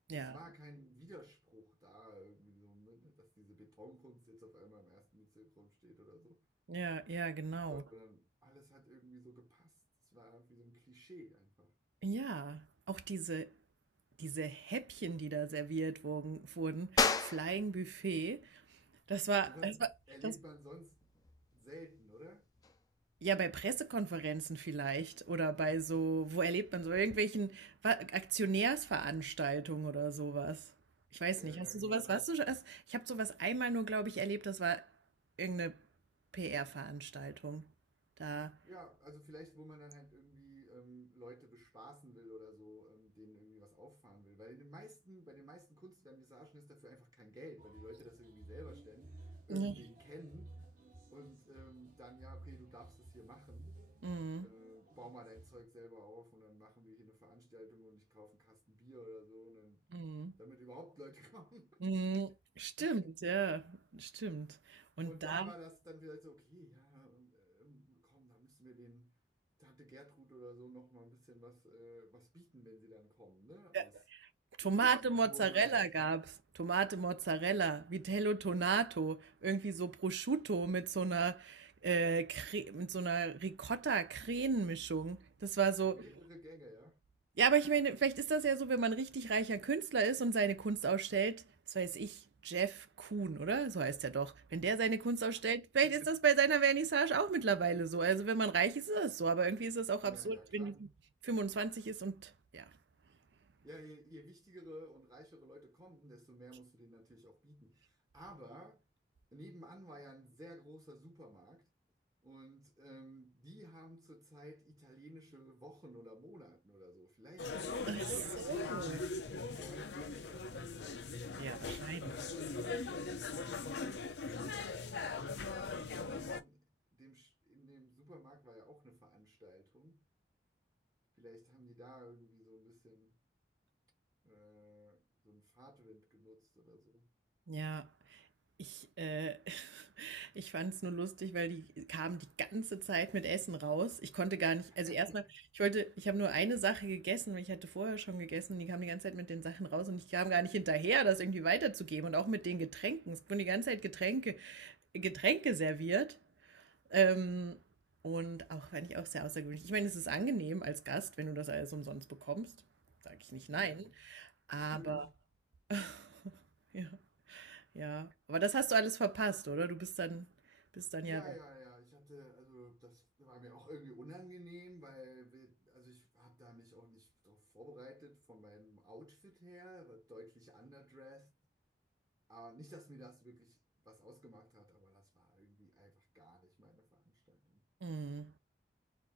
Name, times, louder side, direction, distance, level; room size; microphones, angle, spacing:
voice 1, 0.1-6.5 7.7-9.8 10.1-11.8 19.5-19.8 20.1-21.0 21.5-22.5 31.3-32.1 38.6-50.7 51.1-53.8 54.4-59.9 60.4-61.8 62.8-63.1 65.1-69.1 69.6-73.9 74.6-75.9 85.8-87.0 95.8-96.0 100.0-100.8 103.6-108.8 109.3-111.7 112.2-118.7 119.5-121.1 121.7-130.0 131.2-133.2 134.2-137.1 144.8-145.3 163.4-163.9 164.5-165.1 171.0-181.3 182.3-187.6, equal, 20° right, 0.7 m, -55 dB
voice 2, 6.7-7.8 12.0-12.6 12.9-13.5 14.2-18.6 19.1-19.7 20.2-20.3 23.2-30.7 31.1-34.9 35.4-35.8 36.3-37.7 38.2-38.6 49.5-49.7 54.0-54.5 59.9-60.3 61.8-65.5 73.7-73.8 74.6-86.0 87.4-91.4 91.7-100.7 101.2-102.6 117.9-118.0 118.4-119.0 121.4-122.1 137.5-138.2 138.6-145.2 145.5-156.2 156.5-156.6 156.9-157.6 158.0-162.5 163.0-165.1 165.7-166.4 166.7-167.0 167.3-170.3 170.7-171.3 187.8-188.4, right 5 dB, 85° right, 0.5 m, -35 dB
sound 1, 17.0-27.2, left 4 dB, 20° left, 0.4 m, -41 dB
sound 2, 47.6-55.6, right 2 dB, 50° right, 0.9 m, -56 dB
sound 3, 117.4-126.4, left 4 dB, 75° left, 0.6 m, -41 dB
4.3 x 2.6 x 4.4 m
head